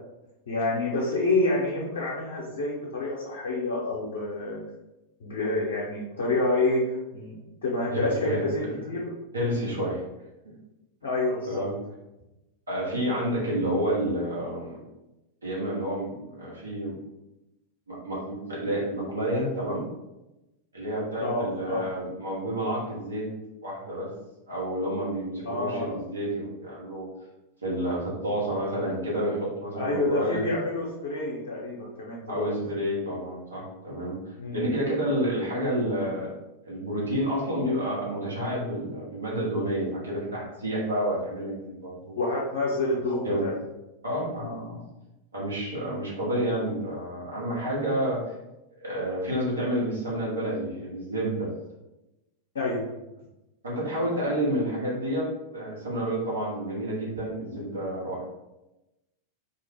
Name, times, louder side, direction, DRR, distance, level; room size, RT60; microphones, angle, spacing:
voice 1, 0.5-4.6 5.2-9.0 11.0-11.6 21.2-21.8 25.4-26.0 29.8-32.5 34.4-34.6 42.2-43.6 44.4-44.6 52.5-52.9, left 2 dB, 60° left, -5 dB, 0.6 m, -28 dB
voice 2, 7.9-8.7 9.3-10.0 11.4-11.7 12.7-14.8 15.4-16.9 17.9-19.8 20.7-23.3 23.6-24.1 24.5-27.1 27.6-30.4 32.3-34.2 34.5-36.4 36.6-42.1 43.2-43.4 44.0-44.9 45.3-48.3 48.8-51.5 53.6-58.2, right 1 dB, 75° right, -5 dB, 0.9 m, -29 dB
2.4 x 2.0 x 3.3 m, 0.97 s
figure-of-eight pair, 90°, 0 cm